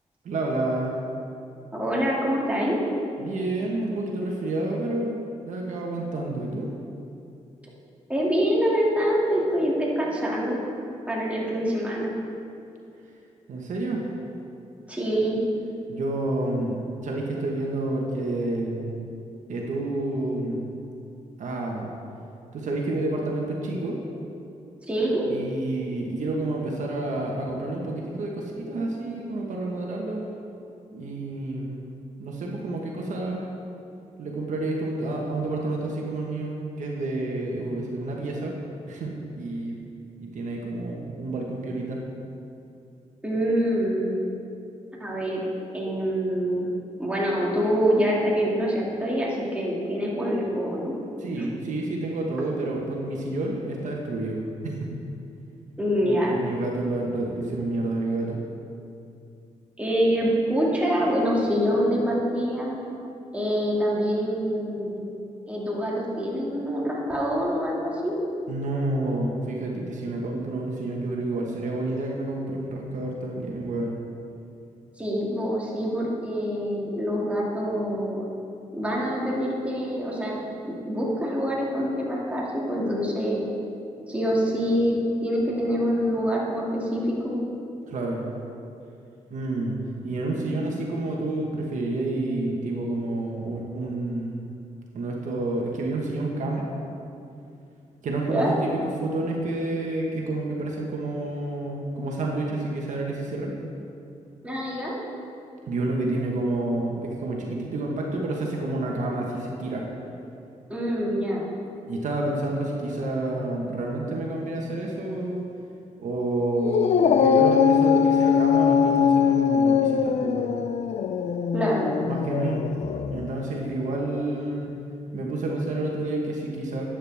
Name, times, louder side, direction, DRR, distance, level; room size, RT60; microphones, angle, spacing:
voice 1, 0.2-1.0 3.2-6.7 13.5-14.0 15.9-18.9 19.5-20.7 21.4-21.9 22.5-24.0 25.3-30.2 30.9-31.8 32.2-33.4 34.2-38.5 38.9-39.8 40.2-42.0 51.2-55.0 56.0-58.4 68.5-73.9 87.9-88.2 89.3-89.8 90.0-94.4 94.9-96.7 98.0-103.5 105.7-109.8 111.9-115.4 116.0-120.5 122.0-122.6 123.1-124.7 125.1-126.9, right 2 dB, 70° right, -1 dB, 1.4 m, -29 dB
voice 2, 1.7-2.8 8.1-10.6 11.1-12.1 14.9-15.4 24.9-25.2 43.2-44.2 45.0-45.5 45.7-46.7 47.0-50.9 51.4-51.5 55.8-56.4 59.8-62.8 63.3-65.1 65.5-68.2 75.0-78.2 78.7-83.5 84.1-85.0 85.2-87.4 98.3-98.5 104.4-104.9 110.7-111.5 121.5-121.9, equal, 10° right, -5 dB, 2.5 m, -25 dB
Dog, 116.6-123.3, left 7 dB, 60° left, 0.4 m, -21 dB
11.5 x 9.1 x 3.6 m, 2.6 s
cardioid pair, 85°, 13 cm